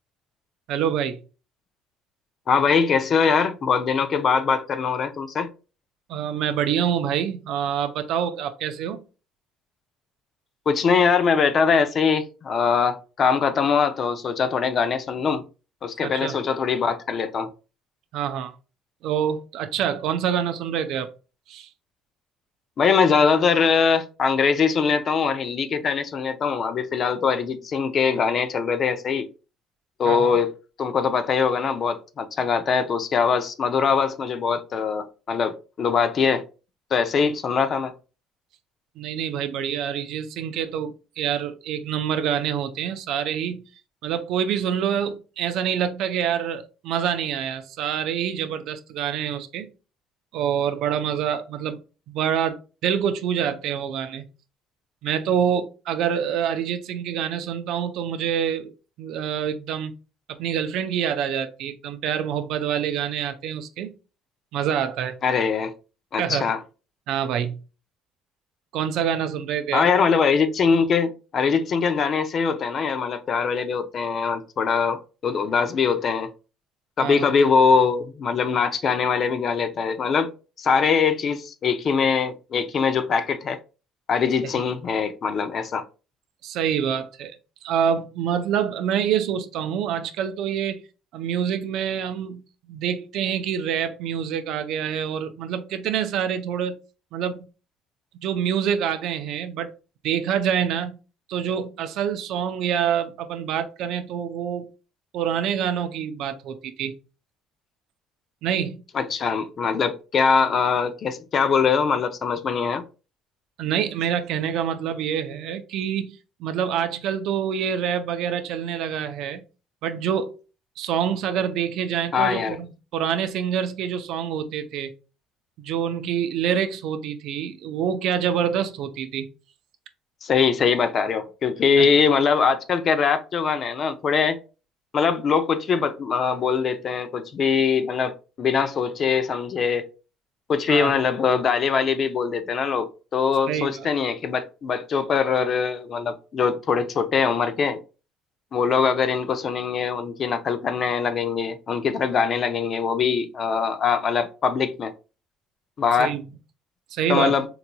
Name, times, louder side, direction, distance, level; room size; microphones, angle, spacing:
voice 1, 0.7-1.2 6.1-9.0 16.0-16.3 18.1-18.5 19.0-21.1 21.5-21.7 30.0-30.3 39.0-43.7 44.0-49.7 50.3-51.8 52.1-54.2 55.0-58.7 59.0-59.9 60.3-63.9 64.5-65.2 66.2-66.5 67.1-67.6 68.7-69.9 77.0-77.3 84.4-84.6 86.4-87.4 87.6-90.8 91.1-96.8 97.1-97.4 98.2-99.7 100.0-101.0 101.3-104.7 105.1-107.0 108.4-108.8 113.6-119.4 119.8-120.4 120.8-122.7 122.9-124.9 125.6-129.3 131.8-131.9 140.7-141.0 143.5-143.9 156.0-156.2 156.9-157.4, right 8 dB, 70° right, 0.5 m, -26 dB
voice 2, 2.5-5.5 10.7-15.4 15.8-17.5 22.8-29.3 30.0-30.5 30.8-36.4 36.9-37.9 65.2-65.7 66.1-66.6 69.7-76.3 77.0-80.3 80.6-83.6 84.1-85.8 108.9-112.8 122.1-122.6 130.2-134.4 134.9-139.8 140.5-147.8 148.5-154.9 155.8-156.1 157.1-157.4, left 6 dB, 50° left, 0.5 m, -22 dB
3.8 x 2.9 x 2.2 m
supercardioid pair, 90°, 0 cm